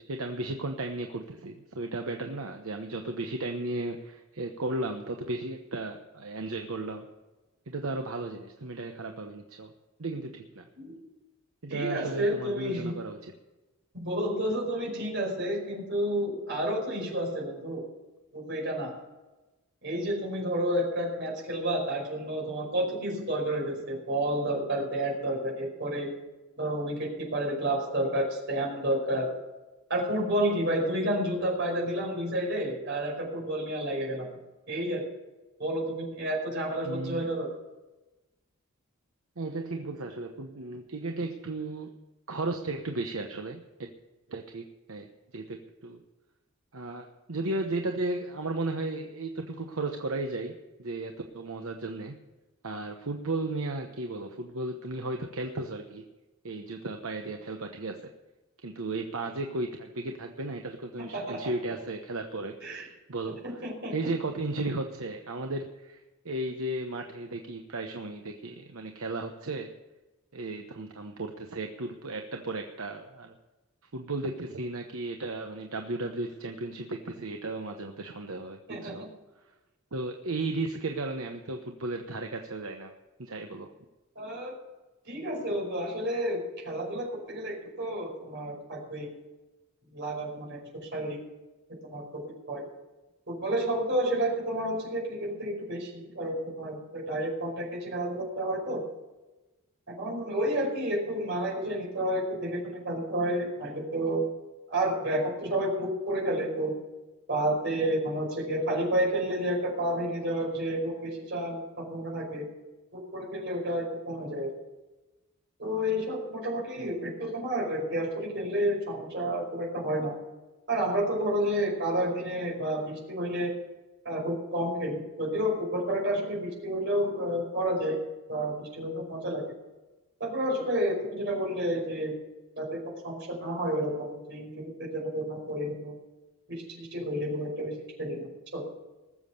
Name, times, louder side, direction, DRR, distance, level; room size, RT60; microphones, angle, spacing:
voice 1, 0.0-7.1 7.7-9.7 10.0-10.6 11.6-13.3 36.8-37.3 39.4-41.9 42.3-43.9 44.3-46.0 46.7-52.1 52.6-56.0 56.4-58.1 58.6-63.7 63.9-69.7 70.3-73.3 73.9-79.0 79.9-82.9 83.2-83.7 116.8-116.9, right 2 dB, 75° right, 4 dB, 1.0 m, -35 dB
voice 2, 11.7-12.9 13.9-17.8 18.3-18.9 19.8-26.1 26.6-29.3 29.9-34.3 34.7-35.0 35.6-37.5 61.0-61.4 62.6-62.9 63.6-63.9 78.7-79.1 84.2-84.5 85.1-89.1 89.9-91.2 91.8-92.6 93.3-98.8 99.9-104.3 104.7-106.7 107.3-112.5 112.9-114.5 115.6-120.1 120.7-123.5 124.1-128.0 128.3-129.4 130.2-132.2 132.6-136.0 136.5-138.6, right 1 dB, 50° right, -2 dB, 5.3 m, -30 dB
19.5 x 7.5 x 6.8 m, 1.1 s
head